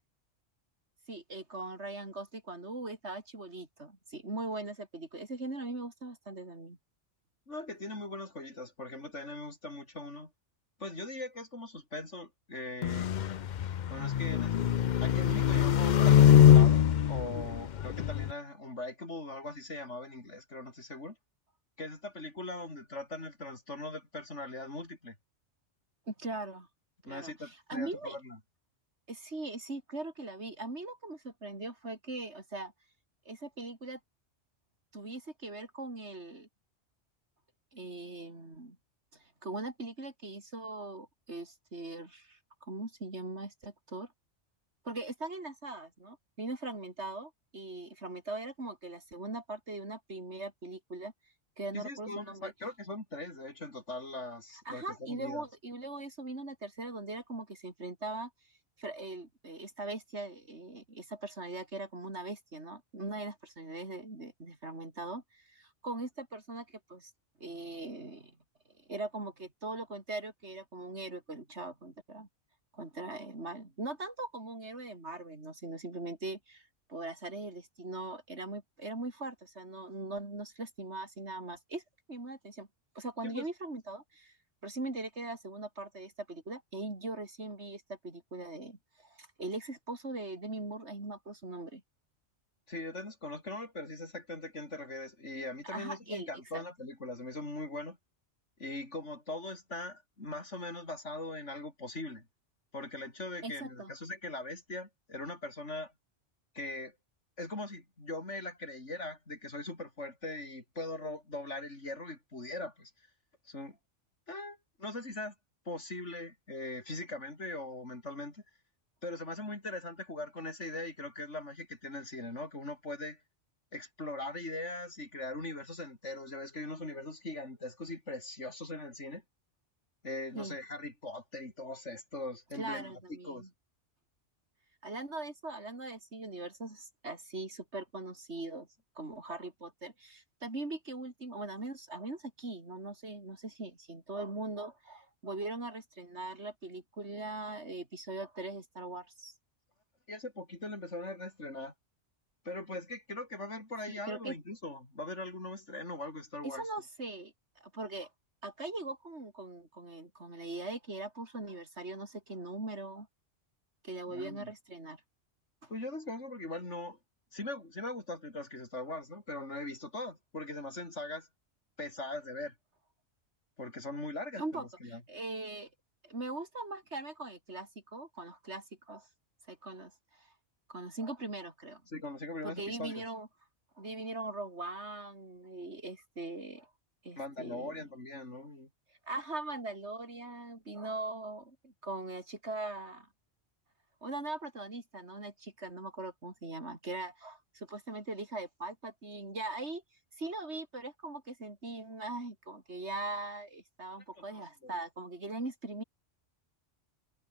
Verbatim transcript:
Sí, eh, con Ryan Gosling cuando uh, estaba chibolito. Sí, muy buena esa película. Ese género a mí me gusta bastante también. No, que tiene muy buenas joyitas. Por ejemplo, también a mí me gusta mucho uno. Pues yo diría que es como suspenso. Eh, bueno, es que aquí en México yo o creo que también era Unbreakable o algo así se llamaba en inglés, creo, no estoy seguro. Que es esta película donde tratan el trastorno de personalidad múltiple. Claro, No sé claro. si te, A te mí tocó verla. me, sí, sí, claro que la vi. A mí lo que me sorprendió fue que, o sea, esa película tuviese que ver con el, em, con una película que hizo, este, ¿cómo se llama este actor? Porque están enlazadas, ¿no? Vino Fragmentado y Fragmentado era como que la segunda parte de una primera película que Sí, no sí, recuerdo su estuvo, fue- nombre. creo que son tres, de hecho, en total las, las Ajá, que están y luego, unidas. y luego de eso vino la tercera donde era como que se enfrentaba fra- el- eh, esta bestia, eh, esa personalidad que era como una bestia, ¿no? Una de las personalidades de, de- de Fragmentado, con esta persona que pues eh, era como que todo lo contrario, que era como un héroe que luchaba contra, contra el mal. No tanto como un héroe de Marvel, ¿no? Sino simplemente por azares del destino era muy, era muy fuerte, o sea, no, no, no se lastimaba así nada más. Eso me llamó la atención. O sea, Sí, cuando yo vi pues, Fragmentado, recién me enteré que era la segunda parte de esta película, y ahí yo recién vi esta película de el ex esposo de Demi Moore, ahí no me acuerdo su nombre. sí, yo te desconozco el nombre, pero sí sé exactamente a quién te refieres. Y a mí también Ajá, eso me él, encantó en la exacto. película, se me hizo muy bueno. Y como todo está más o menos basado en algo posible. Porque el hecho de que en el Exacto. caso de que la bestia era una persona que es como si yo me la creyera de que soy súper fuerte y puedo ro- doblar el hierro y pudiera, pues. Son, ah, no sé si sea posible eh, físicamente o mentalmente, pero se me hace muy interesante jugar con esa idea y creo que es la magia que tiene el cine, ¿no? Que uno puede explorar ideas y crear universos enteros. Ya ves que hay unos universos gigantescos y preciosos en el cine. Eh, no sé, Sí, Harry Potter y todos estos claro, emblemáticos. también. Hablando de eso, hablando de así, universos así súper conocidos como Harry Potter, también vi que último, bueno, al menos, al menos aquí, no, no sé, no sé si, si en todo el mundo volvieron a reestrenar la película eh, episodio tres de Star Wars. Y hace poquito la empezaron a reestrenar. Pero pues que creo que va a haber por ahí Sí, creo algo, que incluso. Va a haber algún nuevo estreno o algo de Star eso Wars. no sé, porque acá llegó con, con, con, el- con la idea de que era por su aniversario, no sé qué número, que la volvían a Mm. reestrenar. Pues yo desconozco porque igual no. Sí me, sí me han gustado las películas que hizo Star Wars, ¿no? Pero no he visto todas. Porque se me hacen sagas pesadas de ver. Porque son muy largas, Un pues más poco. que nada. Eh, me gusta más quedarme con el clásico, con los clásicos, o sea, con los, con los cinco primeros, creo. Sí, con los cinco primeros Porque ahí episodios. vinieron, de ahí vinieron Rogue One, y este, Mandalorian este, también, ¿no? Y- ajá, Mandalorian, vino con la chica, una nueva protagonista, ¿no? Una chica, no me acuerdo cómo se llama, que era supuestamente la hija de Palpatine. Ya, ahí sí lo vi, pero es como que sentí, ay, como que ya estaba un poco desgastada, como que querían exprimir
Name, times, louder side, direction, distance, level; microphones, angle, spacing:
voice 1, 1.1-6.8 26.1-26.7 27.0-28.2 29.1-32.7 33.3-34.0 34.9-36.5 37.7-38.8 39.1-44.1 44.8-51.1 51.6-52.5 54.7-58.3 58.8-67.1 67.4-68.4 68.8-72.3 72.7-81.8 82.1-82.7 82.9-84.3 84.6-91.8 95.6-96.6 103.4-103.9 130.3-130.6 132.5-133.5 134.8-138.7 139.0-149.3 153.9-154.4 156.4-158.1 158.4-163.1 163.8-165.0 165.6-165.7 174.4-175.7 176.0-179.1 179.5-180.3 180.7-181.8 182.4-183.3 183.8-186.7 187.0-187.9 189.1-193.1 194.0-199.8 200.2-205.8, right 2 dB, 65° right, 4.5 m, -41 dB
voice 2, 7.5-10.3 10.8-13.1 13.9-14.6 15.0-21.2 21.8-25.2 27.0-28.4 51.7-55.4 83.2-83.5 92.7-98.0 98.6-102.3 102.7-105.9 106.5-106.9 107.4-112.9 113.5-113.8 114.3-115.3 115.7-118.4 119.0-123.2 123.7-129.2 130.0-133.4 150.1-151.7 152.5-156.6 164.1-164.5 165.7-167.0 167.3-171.3 171.8-172.5 173.6-175.0 181.9-183.0 187.2-188.7 204.6-204.7, left 2 dB, 80° left, 5.6 m, -41 dB
sound 1, 12.8-18.3, left 10 dB, 55° left, 0.5 m, -23 dB
omnidirectional pair, 1.2 m